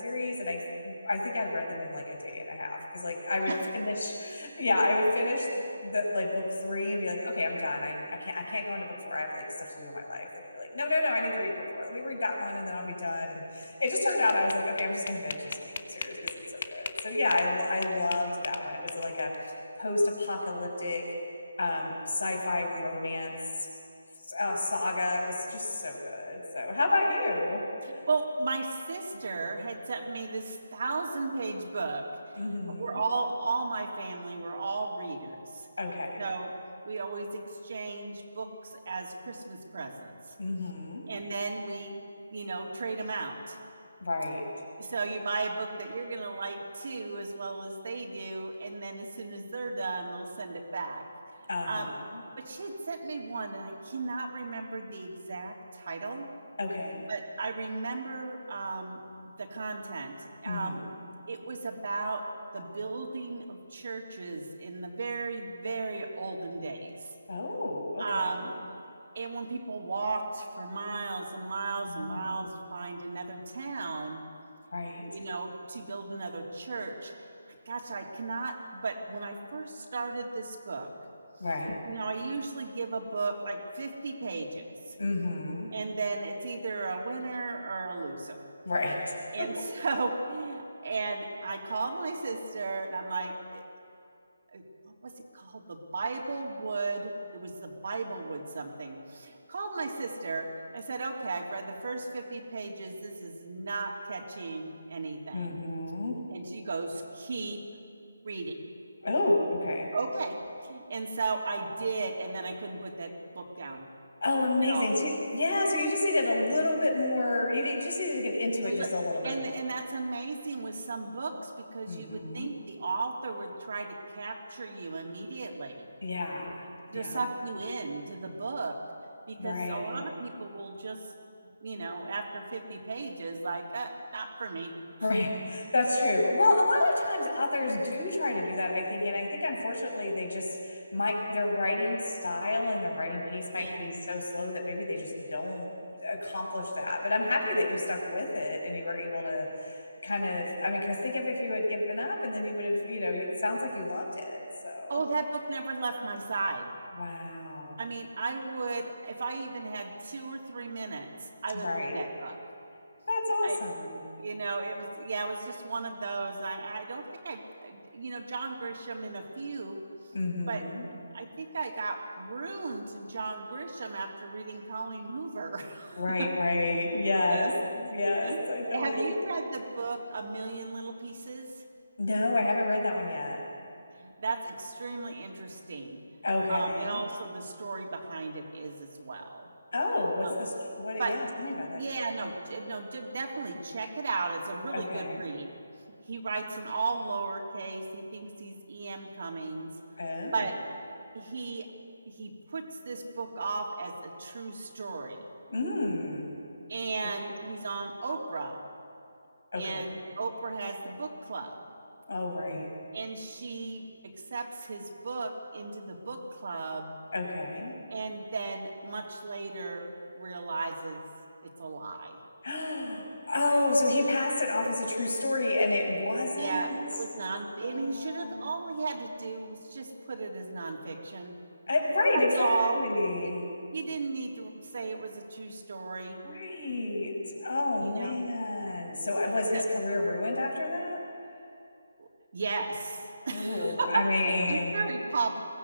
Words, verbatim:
series, and I I think I read them in like a day and a half because like I would finish, yeah, I would finish the like book three and be like, okay, I'm done. I, I can't I can't go into book four. I have like stuff to do in my life. And be like, no, no, no, I need to read book four. Let me read that one and then I'll be done. And it just turned out I was like, okay, I'm just gonna finish this series because it's so good. So yeah, I, I loved that one. It was like a post-apocalyptic um, sci-fi romance uh, saga. It was just so good. So how about you? Well, my sister had sent me this thousand-page book. Mm-hmm. We're all, all my family, we're all readers. Okay. So we always exchange books as Christmas presents. Mm-hmm. And then we, you know, trade them out. Right. So you buy a book that you're going to like too, as well as they do, and then as soon as they're done, they'll send it back. Uh-huh. Um, but she had sent me one, and I cannot remember the exact title. Okay. But I remember um, the content. Mm-hmm. Um, it was about the building of churches in the very, very olden days. Oh. Okay. Um, and when people walked for miles and miles and miles to find another town, right, you know, to build another church. Gosh, I cannot, but when I first started this book, right, you know, I usually give a book like fifty pages, mm-hmm. and then it's either a winner or a loser. Right. And so, and I called my sister and I'm like, what's it called? The Bible Wood, it was the Bible Wood something. Called my sister, I said, okay, I've read the first fifty pages, this is not catching anything. Mm-hmm. And she goes, keep reading. Oh, okay. Okay. And so I did, and then I couldn't put that book down. Oh, amazing. So, yeah, so you just needed a little bit more, you just needed to get into it just a little bit. And, and that's amazing with some books because mm-hmm. you would think the author would try to capture you immediately. Yeah. To yeah. suck you into the book because right. a lot of people will just, you know, after fifty pages, like, uh, not for me. Right, that's true. Well, a lot of times authors do try to do that, I think, and I think unfortunately they just might, their writing style and their writing pace might be so slow that maybe they just don't accomplish that. But I'm happy that you stuck with it and you were able to kind of, I mean, because think of if you had given up and then you would have, you know, it sounds like you loved it, so. Oh, that book never left my side. Wow. I mean, I would, if I even had two or three minutes, I would right. read that book. That's awesome. I, you know, it was, yeah, it was just one of those. I, I don't think I, you know, John Grisham in a few, mm-hmm. but I think I got ruined to John Grisham after reading Colleen Hoover. Right, right. Yes, yes. Have you read the book A Million Little Pieces? No, I haven't read that one yet. That's extremely interesting. Okay. Um, and also the story behind it is as well. Oh, what's this? What but, yeah, tell me about that. Yeah, no, no, definitely check it out. It's a really okay. good read. He writes in all lowercase. He thinks he's E M Cummings, oh. but he he puts this book off as a true story. Mm. And he's on Oprah, okay. and Oprah has the book club. Oh, right. And she accepts his book into the book club. Okay. And then much later realizes it's a lie. Oh, so he passed it off as a true story and it wasn't? Yeah, it was not. And he should have, all he had to do was just put it as nonfiction. Uh, right, That's exactly. He didn't need to say it was a true story. Right. Oh, you know? Man. So was his career ruined after that? Yes. I mean, he's very pop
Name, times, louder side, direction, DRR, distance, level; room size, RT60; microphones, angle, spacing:
voice 1, 0.0-5.5 5.8-10.3 10.5-21.1 21.6-23.3 24.2-28.0 32.4-33.0 35.8-36.2 40.4-41.1 44.0-44.5 51.5-52.0 56.6-57.1 60.5-60.9 67.3-68.5 71.9-72.5 74.7-75.0 81.4-81.8 85.0-85.7 88.6-89.5 105.3-106.2 109.0-109.9 114.2-119.5 121.9-122.5 126.0-126.7 126.9-127.2 129.4-130.0 135.0-145.7 146.0-155.0 157.0-157.8 161.5-162.0 163.1-164.1 170.1-170.9 176.0-179.1 182.0-183.4 186.2-187.0 189.7-191.8 194.7-195.2 200.0-200.3 205.5-206.3 209.5-209.9 212.1-212.7 217.1-217.7 222.4-226.8 227.6-228.5 231.7-233.4 236.2-241.0 243.2-244.7, left 2 dB, 70° left, 2 dB, 5.8 m, -30 dB
sound 1, 13.6-17.5 17.8-19.3, left 5 dB, 50° left, 1.3 m, -38 dB
voice 2, 27.8-32.1 32.3-35.7 36.2-36.5 36.8-40.1 41.1-42.0 42.3-43.6 44.8-51.0 51.7-51.9 52.4-56.3 57.1-60.8 61.3-62.2 62.5-67.1 68.0-68.5 69.1-74.2 75.1-77.1 77.5-80.9 81.8-85.0 85.7-88.5 89.3-93.6 94.5-105.6 106.3-107.6 108.2-108.6 109.9-110.4 110.6-113.8 114.6-114.9 118.6-118.9 119.2-125.9 126.9-128.8 129.3-131.0 131.6-134.7 135.0-135.1 143.5-143.9 154.9-156.7 157.8-162.4 163.4-163.6 164.2-169.8 170.5-170.6 171.1-176.3 177.3-177.5 178.2-181.6 184.0-186.0 186.5-189.5 190.2-190.3 191.0-191.2 191.4-195.5 196.1-199.7 200.3-200.6 201.1-201.7 202.1-205.2 206.7-208.6 209.6-211.6 212.9-216.9 217.9-221.1 221.4-222.2 226.3-231.4 232.1-232.8 233.7-236.2 237.7-238.2 239.5-239.6 242.0-242.1 242.3-245.4, right 3 dB, 55° right, 1 dB, 3.2 m, -35 dB
22.0 x 16.5 x 8.2 m, 2.5 s
figure-of-eight pair, 155°, 0 cm